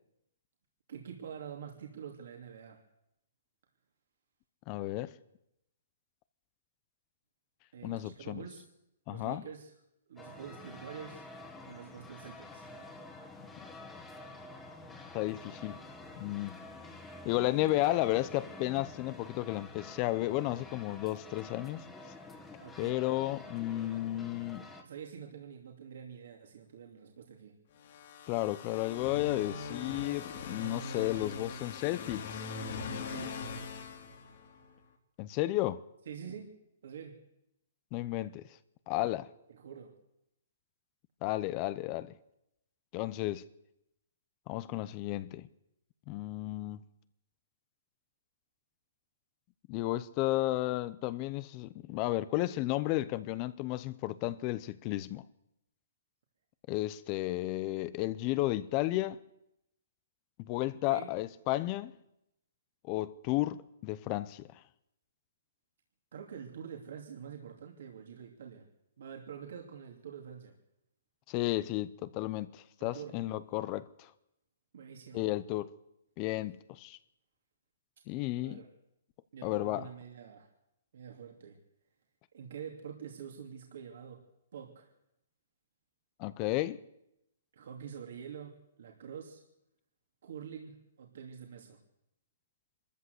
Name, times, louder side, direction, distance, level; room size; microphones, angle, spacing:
voice 1, 0.9-2.8 7.7-8.6 9.1-9.7 10.1-11.2 11.7-12.7 22.6-23.0 24.8-27.5 33.0-33.4 36.1-36.5 36.8-37.2 39.5-39.9 60.8-61.1 66.1-68.7 69.0-70.6 72.8-73.2 74.7-75.3 78.4-78.7 79.3-80.5 80.9-81.6 82.3-84.2 84.5-84.9 87.5-89.4 90.2-91.8, right 7 dB, 65° right, 2.7 m, -46 dB
voice 2, 4.7-5.1 7.8-8.4 9.1-9.4 15.1-15.8 16.2-16.6 17.2-21.9 22.8-24.7 28.3-32.5 35.2-35.8 37.9-38.4 38.9-39.3 41.2-42.1 42.9-43.4 44.5-45.5 46.1-46.8 49.7-55.3 56.7-59.2 60.4-61.9 62.8-64.6 71.3-74.1 75.1-75.7 76.2-77.0 78.1-78.6 79.4-79.9 86.2-86.8, left 17 dB, 30° left, 0.7 m, -33 dB
sound 1, 10.2-24.8, left 2 dB, 10° left, 1.7 m, -49 dB
sound 2, 27.8-34.7, left 5 dB, 55° left, 3.3 m, -41 dB
24.0 x 14.0 x 8.1 m
hypercardioid pair, 155°, 0 cm